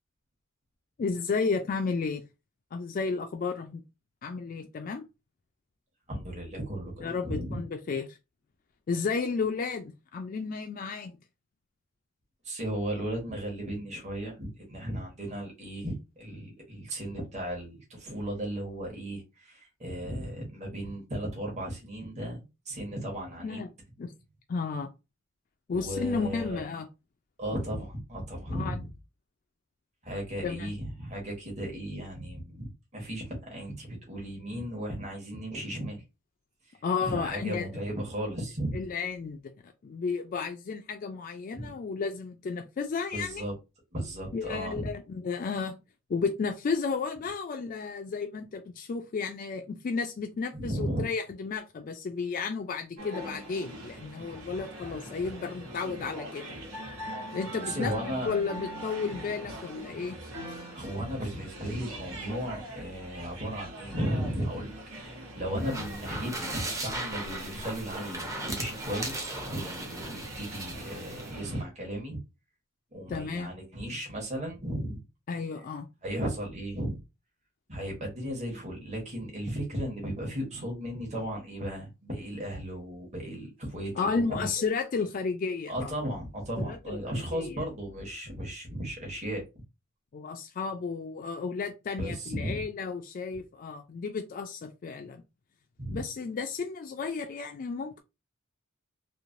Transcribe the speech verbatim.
ازيك عامل ايه؟ أه، ازاي الاخبار؟ عامل ايه؟ تمام. الحمد لله كله يا رب تمام. تكون بخير. ازاي الاولاد عاملين ايه معاك؟ بصي، هو الولاد مغلبيني شوية لأن احنا عندنا الإيه ال- السن بتاع الطفولة ده اللي هو إيه آه ما بين تلات وأربع سنين، ده سن طبعا عنيد. لا بس اه، والسن مهم. و اه اه طبعا اه طبعا اه حاجة تمام. إيه حاجة كده إيه يعني. مفيش بقى، انتي بتقولي يمين واحنا عايزين نمشي شمال، اه فحاجة هي متعبة خالص. العند بيبقوا عايزين حاجة معينة ولازم تنفذها يعني. بالظبط بالظبط يا اه. لا ده اه، وبتنفذها هو بقى ولا زي ما انت بتشوف؟ يعني في ناس بتنفذ وتريح دماغها، بس بيعانوا بعد كده بعدين، لان هو الولد خلاص هيكبر متعود على كده. انت بصي، هو بتنفذ أنا ولا بتطول بالك ولا ايه؟ هو انا بالنسبه لي الموضوع آه، عباره عن ايه، هقول لك. لو انا من ناحيتي بعمل اللي يخلي يمشي كويس ويبتدي آه، يسمع كلامي وما تمام. يعاندنيش مثلا، ايوه اه. هيحصل ايه؟ هيبقى الدنيا زي الفل. لكن الفكره ان بيبقى فيه قصاد مني طبعا ايه بقى، باقي الاهل وباقي اخواتي اه وامي. المؤثرات الخارجية اه اه. طبعا اه طبعا المؤثرات اشخاص الخارجية برضو، مش مش مش اشياء. واصحابه واولاد تانية في بس العيلة، وشايف اه دي بتأثر فعلا. بس ده سن صغير يعني، ممكن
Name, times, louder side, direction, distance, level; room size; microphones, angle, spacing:
voice 1, 1.0-2.2 2.7-3.8 4.2-5.1 7.0-8.2 8.9-11.1 23.4-23.7 24.0-24.1 24.5-24.9 25.7-26.9 28.5-28.8 30.4-30.8 36.8-37.7 38.7-39.4 39.8-43.4 44.3-45.8 46.1-56.5 57.3-60.2 65.7-65.9 73.1-73.5 75.3-75.9 84.0-85.9 86.6-86.8 87.1-87.5 90.1-95.2 95.9-98.0, left 5 dB, 40° left, 0.3 m, -33 dB
voice 2, 6.1-7.6 12.4-23.6 25.7-26.6 27.4-28.9 30.0-36.0 36.6-36.8 37.0-38.8 41.5-41.7 43.1-43.5 43.9-44.9 50.5-51.0 57.7-58.3 60.7-72.2 72.9-75.0 76.0-77.0 77.7-84.5 85.7-89.4 92.0-92.6 95.8-96.0, right 1 dB, 35° right, 1.0 m, -35 dB
sound 1, 53.0-71.6, right 1 dB, 90° right, 1.1 m, -42 dB
sound 2, 65.6-71.3, right 2 dB, 15° right, 0.6 m, -38 dB
3.1 x 2.1 x 2.5 m
head